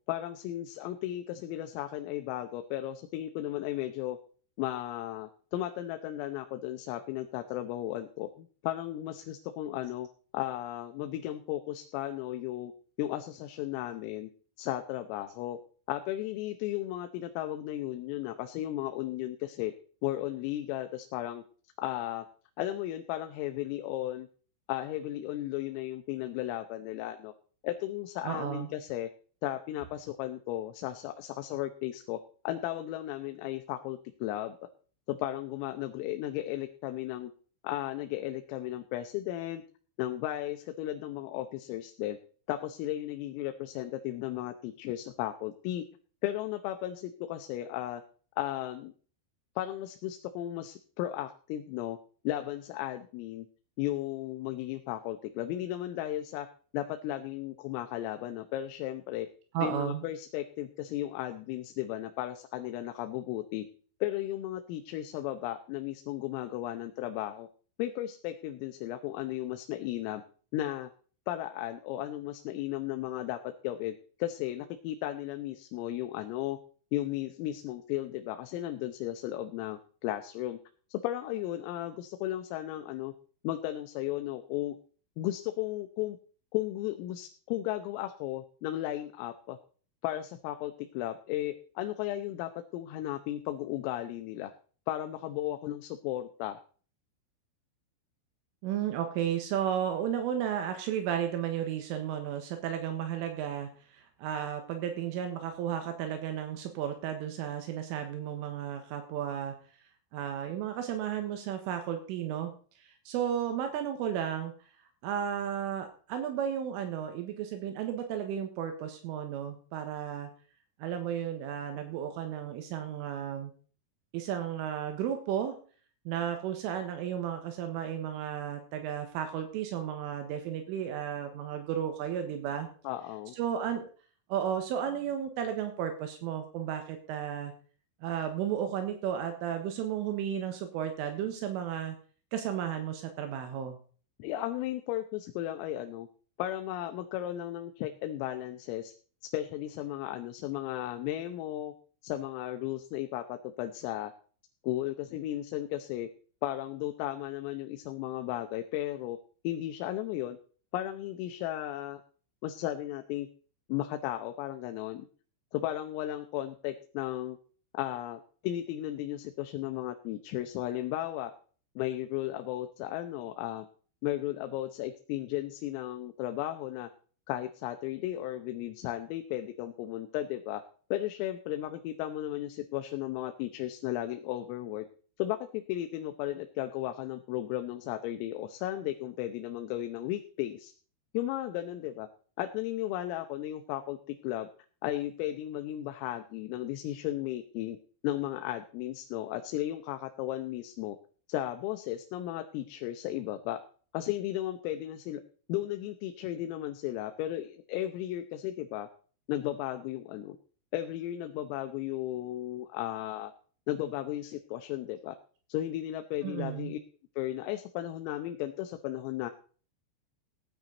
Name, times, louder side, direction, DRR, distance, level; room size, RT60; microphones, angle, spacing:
voice 1, 0.1-4.2 4.6-10.1 10.3-12.7 13.0-14.3 14.6-15.6 15.9-19.7 20.0-21.4 21.8-22.3 22.6-24.3 24.7-27.3 27.6-29.1 29.4-32.2 32.5-34.6 35.1-37.3 37.6-39.6 40.0-42.2 42.5-45.9 46.2-48.0 48.4-48.9 49.6-52.0 52.3-53.5 53.8-56.5 56.7-59.3 59.6-63.7 64.0-67.5 67.8-70.2 70.5-70.9 71.3-76.6 76.9-80.6 81.0-83.1 83.4-84.8 85.2-86.2 86.5-89.6 90.0-94.5 94.9-96.6 132.9-133.4 144.2-146.1 146.4-148.9 149.3-151.7 152.0-154.1 154.6-156.1 156.4-159.2 159.5-160.4 160.7-162.0 162.4-163.3 163.7-165.1 165.5-167.4 167.8-171.3 171.8-173.7 174.0-176.9 177.3-180.6 180.9-184.9 185.2-190.7 191.1-192.1 192.4-194.5 194.8-197.8 198.0-201.0 201.3-203.6 203.9-205.2 205.5-208.9 209.3-210.4 210.7-213.3 213.7-215.2 215.5-216.8 217.2-219.3, left 14 dB, 85° left, 7 dB, 3.5 m, -35 dB
voice 2, 28.2-28.7 59.6-60.0 98.6-109.6 110.1-112.5 112.8-114.5 115.0-120.3 120.8-123.5 124.1-125.6 126.1-132.7 133.3-133.9 134.3-137.5 138.0-142.0 142.3-143.8 216.2-216.8, right 9 dB, 80° right, 6 dB, 3.9 m, -33 dB
15.5 x 10.5 x 4.0 m, 0.41 s
omnidirectional pair, 5.8 m